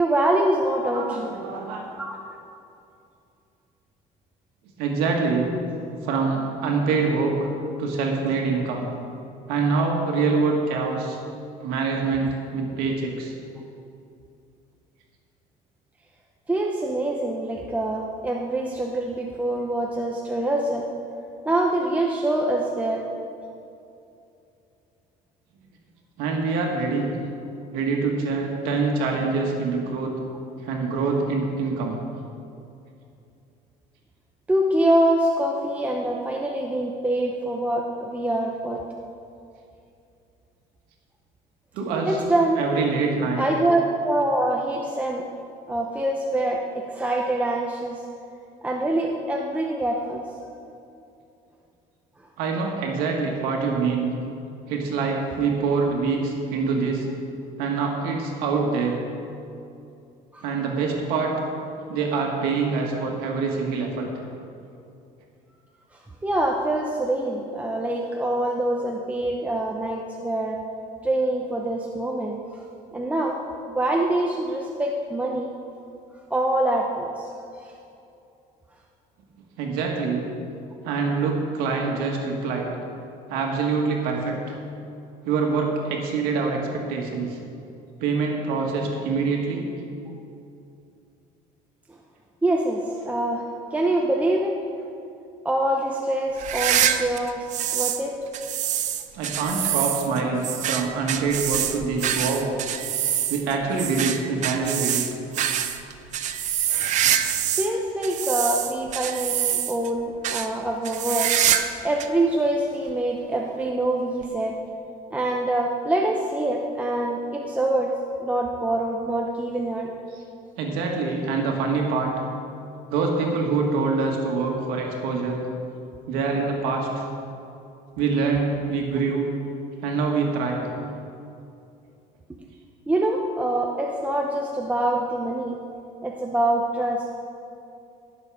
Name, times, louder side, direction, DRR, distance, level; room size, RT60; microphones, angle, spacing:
voice 1, 0.0-1.4 2.0-2.4 16.5-20.8 21.4-23.0 34.5-38.8 42.1-42.6 43.4-45.2 45.7-48.0 48.6-50.2 60.3-60.4 66.2-70.6 71.0-72.4 72.9-73.4 73.7-75.5 76.3-77.3 92.4-93.4 93.7-94.6 95.4-98.1 107.6-111.3 111.8-114.6 115.1-117.9 118.2-119.9 132.9-135.5 136.0-137.1, right 1 dB, 10° right, 0 dB, 0.8 m, -25 dB
voice 2, 0.9-1.8 4.8-5.5 5.9-7.3 7.8-8.9 9.5-11.2 11.6-13.3 26.2-27.1 27.7-30.1 30.6-32.0 41.7-42.2 42.6-43.4 52.4-54.1 54.7-57.1 57.6-58.9 60.4-61.3 61.9-64.1 79.6-80.2 80.8-82.7 83.3-84.5 85.2-87.4 88.0-89.7 99.1-102.5 103.3-105.0 120.6-122.1 122.9-125.4 126.1-127.1 128.0-129.3 129.8-130.7, right 4 dB, 85° right, 0 dB, 1.9 m, -25 dB
Sword Fight, 96.4-98.0 98.3-107.7 108.0-109.9 110.2-110.5 110.8-111.7 112.0-112.1 112.9-113.0 114.2-114.3, right 10 dB, 50° right, 0.7 m, -25 dB
16.5 x 7.0 x 4.9 m, 2.7 s
cardioid pair, 130°, 15 cm